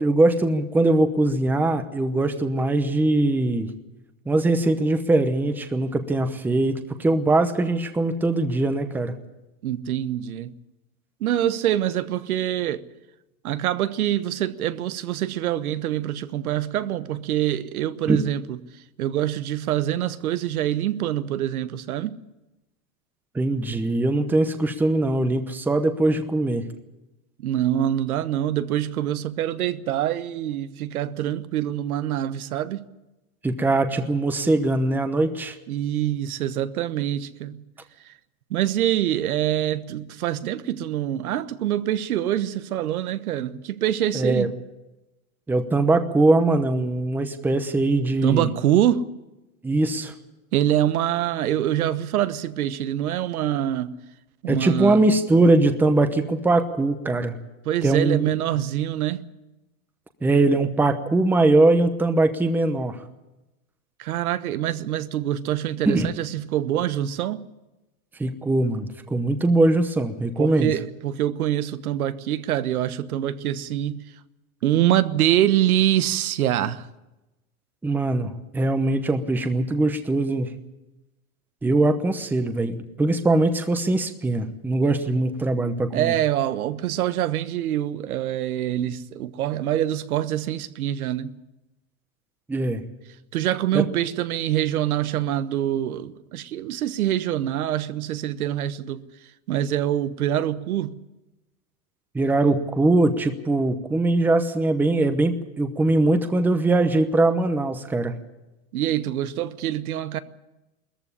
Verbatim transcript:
Eu gosto, quando eu vou cozinhar, eu gosto mais de umas receitas diferentes que eu nunca tenha feito, porque o básico a gente come todo dia, né, cara? Entendi. Não, eu sei, mas é porque acaba que você é bom se você tiver alguém também para te acompanhar, fica bom, porque eu, por exemplo, eu gosto de fazer as coisas e já ir limpando, por exemplo, sabe? Entendi. Eu não tenho esse costume, não. Eu limpo só depois de comer. Não, não dá não. Depois de comer eu só quero deitar e ficar tranquilo numa nave, sabe? Ficar, tipo, mocegando, né, à noite. Isso, exatamente, cara. Mas e aí, é, tu, tu faz tempo que tu não. Ah, tu comeu peixe hoje, você falou, né, cara? Que peixe é esse aí? É o tambacoa, mano. É um- uma espécie aí de. Tambacu? Isso. Ele é uma. Eu, eu já ouvi falar desse peixe, ele não é uma. É tipo uma Uma. mistura de tambaqui com pacu, cara. Que é Pois é, ele é um. menorzinho, né? É, ele é um pacu maior e um tambaqui menor. Caraca, mas, mas tu gostou, achou interessante? Assim ficou boa a junção? Ficou, mano. Ficou muito boa a junção. Recomendo. Porque, porque eu conheço o tambaqui, cara, e eu acho o tambaqui assim uma delícia. Mano, realmente é um peixe muito gostoso. Eu aconselho, velho. Principalmente se for sem espinha. Não gosto de muito trabalho pra comer. É, o, o pessoal já vende o, é, eles, o corte, a maioria dos cortes é sem espinha já, né? É. Tu já comeu um É, peixe também regional chamado, acho que não sei se regional, acho que não sei se ele tem no resto do, mas é o pirarucu. pirarucu, tipo, comi já assim, é bem, é bem. Eu comi muito quando eu viajei pra Manaus, cara. E aí, tu gostou? Porque ele tem uma cara.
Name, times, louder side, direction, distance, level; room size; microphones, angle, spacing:
voice 1, 0.0-3.7 4.3-9.1 18.1-18.2 23.3-26.6 33.4-35.5 44.1-44.5 45.5-48.5 49.6-50.1 54.5-57.3 57.8-58.2 60.2-63.0 65.8-66.1 68.2-70.7 77.8-80.5 81.6-86.1 92.5-92.8 93.7-93.8 102.1-108.1, right 2 dB, 5° right, 0.9 m, -21 dB
voice 2, 9.6-10.5 11.2-12.8 13.4-18.6 19.0-22.2 27.4-32.8 35.7-37.6 38.0-38.1 38.5-44.5 48.2-49.0 50.5-53.9 54.4-55.0 57.6-59.2 64.0-67.4 70.4-74.0 74.6-76.9 85.9-91.3 93.3-99.0 99.5-101.0 108.7-110.2, right 12 dB, 85° right, 1.2 m, -25 dB
20.0 x 14.5 x 9.8 m
supercardioid pair, 150°, 42 cm